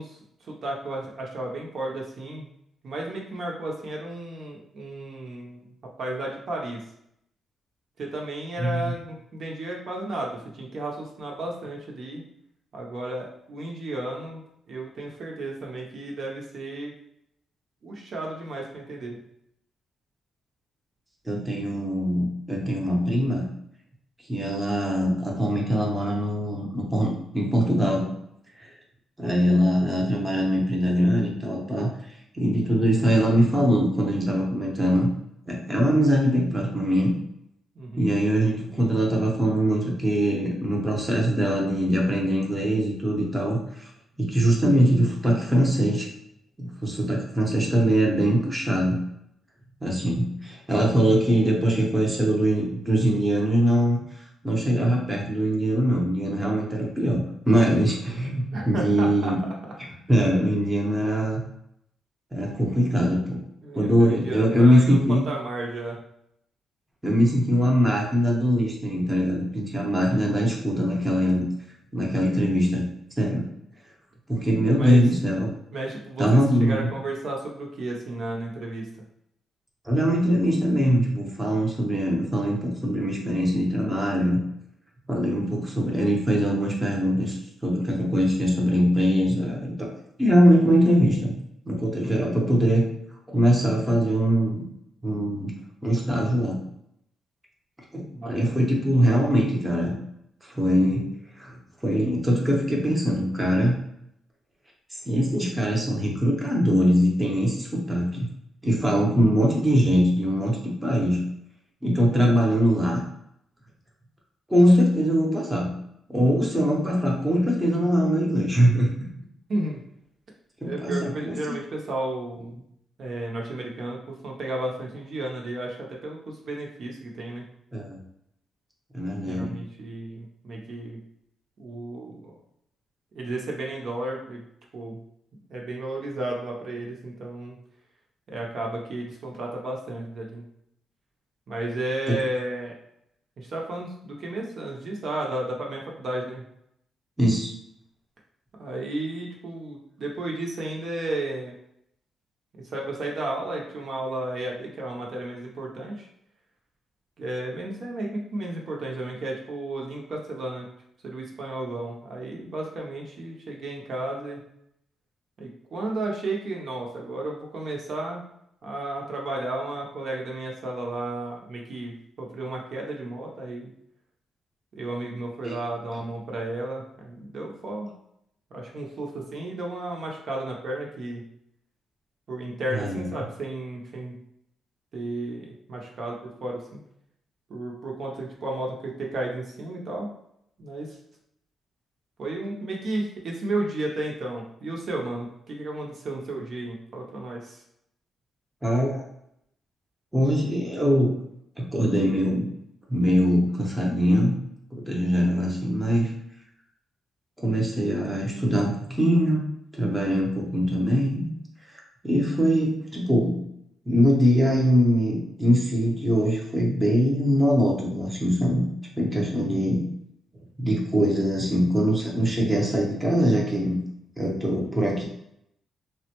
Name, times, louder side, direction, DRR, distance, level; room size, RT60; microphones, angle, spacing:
voice 1, 0.0-2.5 2.8-5.7 6.0-6.8 8.0-12.2 12.7-14.4 14.7-16.9 17.8-19.2 37.8-38.1 58.5-59.3 59.6-60.0 63.6-66.0 70.1-70.5 74.8-75.0 75.7-78.9 92.0-92.3 98.1-98.7 119.5-119.8 120.6-122.6 123.0-127.4 129.2-131.0 131.6-132.4 133.1-134.4 134.7-135.0 135.5-137.5 138.3-140.5 141.5-142.8 143.4-146.4 148.6-151.5 152.7-156.1 157.2-160.7 161.0-164.4 165.4-168.2 168.6-173.7 174.8-177.9 178.5-181.2 182.3-184.2 184.9-186.8 187.5-190.1 190.6-191.0 192.2-197.6 219.4-219.7, right 2 dB, 50° right, -1 dB, 0.6 m, -33 dB
voice 2, 8.6-8.9 21.3-23.5 24.3-28.1 28.6-28.7 29.2-31.9 32.3-35.1 35.5-37.2 38.0-43.9 44.2-46.1 46.6-49.0 49.8-54.0 54.4-59.4 60.1-61.4 62.3-63.4 63.7-65.2 67.0-71.5 71.9-72.9 73.2-73.4 74.3-75.5 76.2-76.9 79.8-84.4 85.1-87.4 87.6-89.9 90.2-91.3 91.6-92.8 93.3-94.6 95.0-95.5 95.8-96.6 97.9-99.9 100.4-101.0 101.4-101.5 101.8-103.8 105.1-108.3 108.6-111.2 111.8-113.0 114.5-115.7 116.1-119.1 120.6-121.6 127.7-128.0 128.9-129.5 142.1-142.2 147.2-147.5 175.4-175.5 182.7-183.1 198.6-199.0 200.1-201.1 201.6-202.5 202.9-204.4 204.7-206.1 207.4-209.4 209.8-211.3 211.7-213.4 213.9-218.7 219.0-219.8 220.6-223.8 224.2-225.1, equal, 10° right, -2 dB, 0.7 m, -22 dB
3.6 x 2.1 x 2.9 m, 0.76 s
cardioid pair, 135°, 0 cm